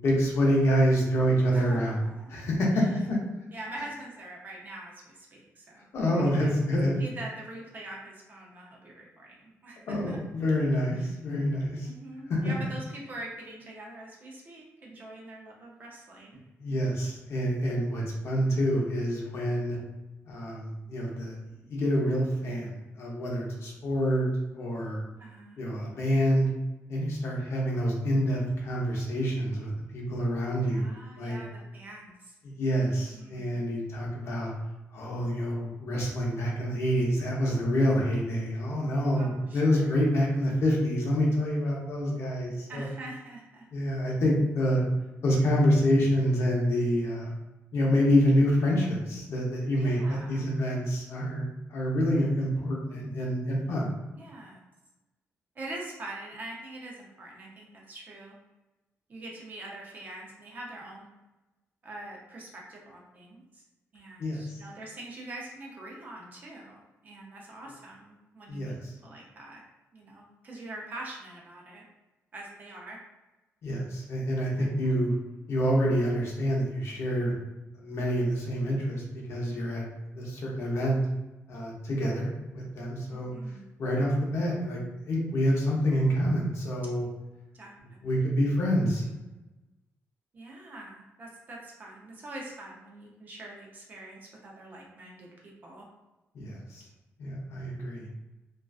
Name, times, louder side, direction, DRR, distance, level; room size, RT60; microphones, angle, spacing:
voice 1, 0.0-2.0 2.3-3.2 5.9-7.0 9.9-11.9 12.3-12.5 16.6-19.8 20.3-21.4 21.7-24.3 24.5-25.0 25.6-26.5 26.9-30.9 31.1-31.4 32.4-34.5 34.9-42.9 43.7-44.8 45.2-47.3 47.7-53.9 64.2-64.6 68.5-68.9 73.6-75.1 75.5-77.4 77.8-79.8 80.1-81.0 81.5-82.3 82.5-83.3 83.8-84.8 85.1-87.0 88.0-89.1 96.3-96.9 97.2-98.1, equal, 60° left, -2 dB, 0.6 m, -27 dB
voice 2, 1.5-2.3 2.7-3.0 3.5-5.9 6.1-6.5 7.0-10.2 11.0-11.1 11.8-16.4 25.2-25.6 30.7-32.3 32.9-33.5 39.2-40.0 42.7-43.7 49.8-50.5 54.2-54.6 55.6-58.3 59.1-61.1 61.8-63.6 63.9-68.8 69.0-69.6 69.9-71.8 72.3-73.0 74.5-74.7 82.0-82.3 83.1-83.6 87.5-88.0 90.3-95.9, right 2 dB, 35° right, -2 dB, 0.5 m, -44 dB
2.3 x 2.2 x 2.3 m, 1.1 s
wide cardioid pair, 165°, 5 cm